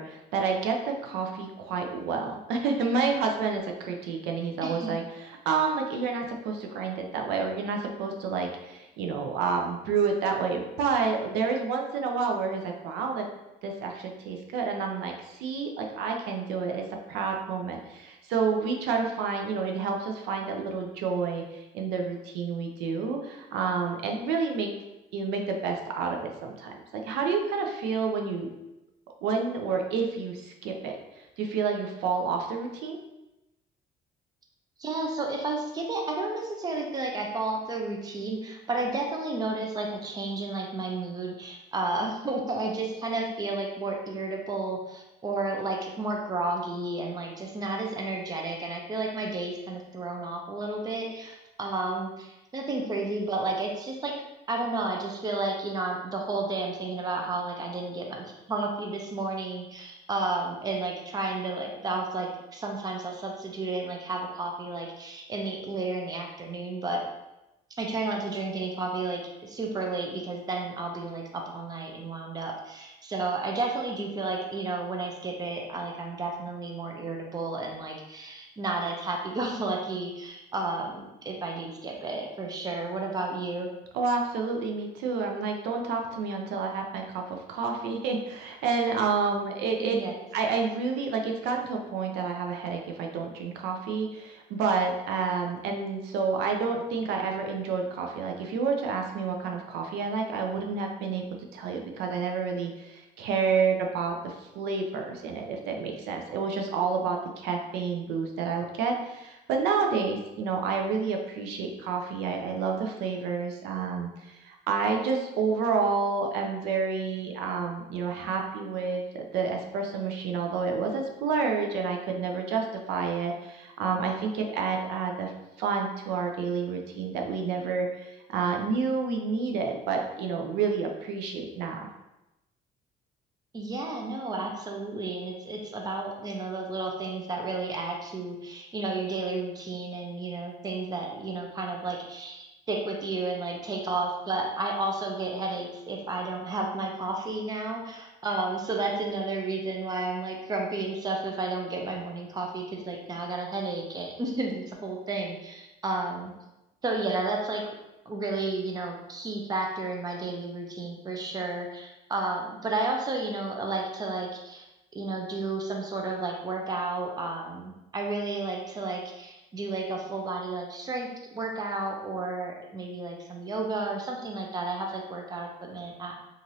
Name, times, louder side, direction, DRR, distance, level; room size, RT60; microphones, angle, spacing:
voice 1, 0.0-13.3 13.6-24.7 25.1-26.7 27.0-28.5 29.2-33.0 83.9-90.0 90.3-101.3 101.5-125.3 125.6-131.9, right 5 dB, 90° right, 2 dB, 0.4 m, -29 dB
voice 2, 4.6-4.9 34.8-54.1 54.5-67.0 67.8-83.7 89.8-90.1 133.5-156.3 156.8-157.7 158.1-164.6 164.9-176.2, right 3 dB, 25° right, 1 dB, 0.5 m, -32 dB
3.0 x 2.5 x 2.6 m, 0.96 s
cardioid pair, 110°, 17 cm